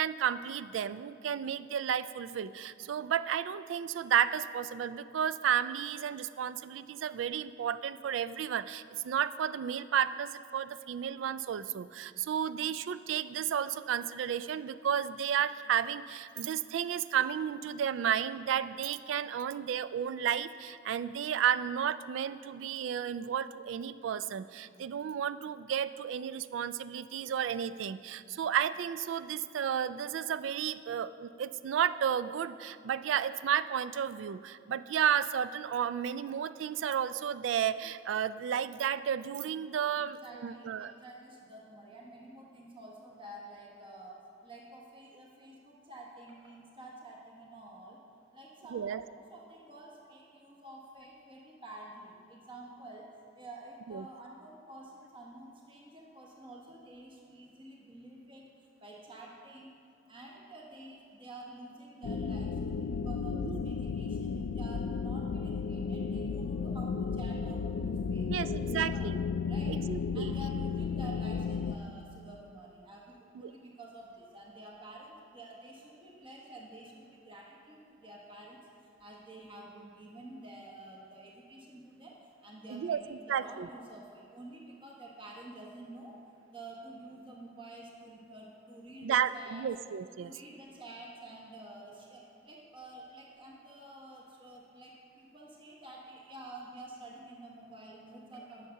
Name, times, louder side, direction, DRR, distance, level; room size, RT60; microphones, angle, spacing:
voice 1, 0.0-40.9 48.7-49.0 53.9-54.1 63.3-63.6 68.3-69.2 69.7-70.3 73.3-73.5 82.7-83.7 89.0-90.3, right 9 dB, 85° right, 15 dB, 0.3 m, -32 dB
voice 2, 40.0-48.0 48.3-58.5 58.8-59.8 60.1-69.1 69.5-69.8 70.1-78.6 79.0-89.6 90.2-98.7, right 1 dB, 25° right, -2 dB, 1.2 m, -49 dB
sound 1, 62.0-71.8, left 5 dB, 90° left, 0.4 m, -34 dB
9.9 x 6.6 x 5.7 m, 2.4 s
head